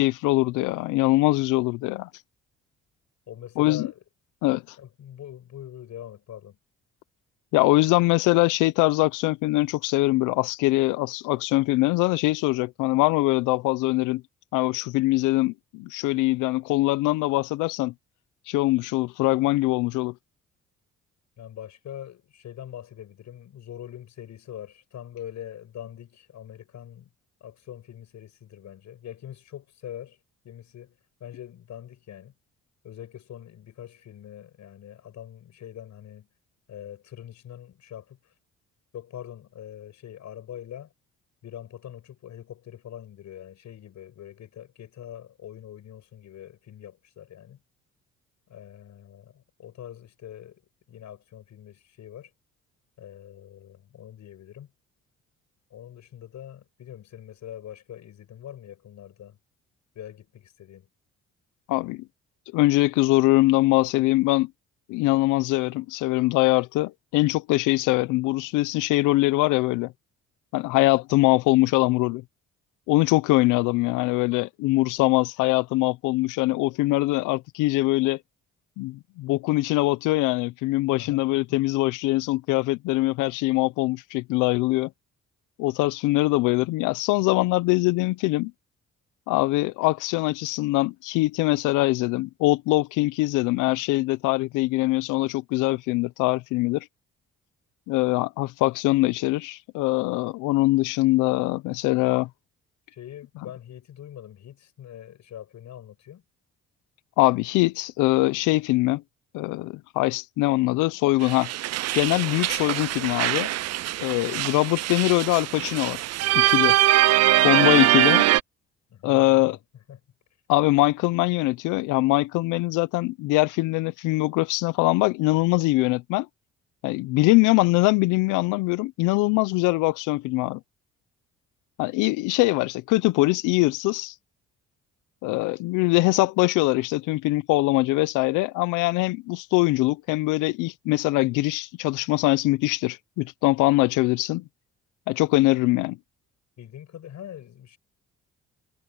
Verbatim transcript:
keyifli olurdu ya. İnanılmaz güzel olurdu ya. O O yüzden mesela evet. bu buyur buyur devam et pardon. Ya o yüzden mesela şey tarzı aksiyon filmlerini çok severim, böyle askeri as- aksiyon filmlerini. Zaten şeyi soracaktım. Hani var mı böyle daha fazla önerin? Hani şu filmi izledim, şöyle iyiydi. Hani konularından da bahsedersen şey olmuş olur. Fragman gibi olmuş olur. Yani başka şeyden bahsedebilirim. Zor Ölüm serisi var. Tam böyle dandik Amerikan aksiyon filmi serisidir bence. Ya kimisi çok sever, kimisi bence dandik yani. Özellikle son birkaç filmi yani adam şeyden hani e, tırın içinden şey yapıp yok pardon e, şey arabayla bir rampadan uçup helikopteri falan indiriyor yani şey gibi böyle G T A, G T A oyun oynuyorsun gibi film yapmışlar yani. Ee, O tarz işte yine aksiyon filmi şey var. Ee, Onu diyebilirim. Onun dışında da biliyorum senin mesela başka izlediğin var mı yakınlarda veya gitmek istediğin? Abi öncelikle Zor Ölüm'den bahsedeyim. Ben inanılmaz severim. Severim Die Hard'ı. En çok da şeyi severim. Bruce Willis'in şey rolleri var ya böyle. Hani hayatı mahvolmuş adam rolü. Onu çok iyi oynuyor adam ya. Hani böyle umursamaz, hayatı mahvolmuş. Hani o filmlerde artık iyice böyle bokun içine batıyor yani. Filmin Aha. başında böyle temiz başlıyor. En son kıyafetlerim yok. Her şeyi mahvolmuş bir şekilde ayrılıyor. O tarz filmlere de bayılırım. Ya son zamanlarda izlediğim film, abi aksiyon açısından Heat'i mesela izledim. Outlaw King'i izledim. Eğer şeyde tarihle ilgileniyorsan o da çok güzel bir filmdir. Tarih filmidir. Ee, Hafif aksiyon da içerir. Ee, onun dışında mesela Şeyi ben Heat'i duymadım. Heat ne şey yapıyor, ne anlatıyor? abi Heat e, şey filmi, e, Heist ne onun adı? Soygun ha. Genel büyük soygun filmi abi. E, Robert De Niro ile Al Pacino var. İkili. Bomba ikili. Ee, Abi Michael Mann yönetiyor. Ya Michael Mann'in zaten diğer filmlerine, filmografisine falan bak, inanılmaz iyi bir yönetmen. Yani bilinmiyor ama neden bilinmiyor anlamıyorum. İnanılmaz güzel bir aksiyon filmi abi. Hani iyi- şey var işte, kötü polis, iyi hırsız. Ee, bir de hesaplaşıyorlar işte, tüm film kovalamaca vesaire. Ama yani hem usta oyunculuk hem böyle ilk mesela giriş çalışma sahnesi müthiştir. YouTube'dan falan da açabilirsin. Ya çok öneririm yani. Bildiğim kadarıyla ha,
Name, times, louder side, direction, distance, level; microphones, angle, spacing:
voice 1, 0.0-2.1 3.6-3.9 4.4-4.6 7.5-14.2 14.5-17.9 18.5-20.1 61.7-62.0 62.5-64.5 64.9-69.9 70.5-72.2 72.9-78.2 78.8-84.9 85.6-88.5 89.3-96.9 97.9-102.3 107.2-109.0 109.3-111.5 111.9-113.5 114.0-116.0 116.3-116.8 117.4-118.2 119.0-119.6 120.5-126.3 126.8-130.6 131.8-134.1 135.2-144.4 145.1-146.0, left 20 dB, 85° left, 0.7 m, -22 dB
voice 2, 3.3-4.0 4.8-6.6 21.4-27.1 27.4-30.2 30.4-32.3 32.8-36.3 36.7-38.3 38.9-40.9 41.4-47.6 48.5-50.6 50.9-52.3 53.0-54.7 55.7-59.4 60.0-60.9 81.0-81.4 102.9-106.2 118.9-119.6 119.9-120.0 146.6-147.8, left 10 dB, 65° left, 5.6 m, -43 dB
sound 1, 111.2-118.4, right 14 dB, 60° right, 0.5 m, -22 dB
supercardioid pair, 65°, 30 cm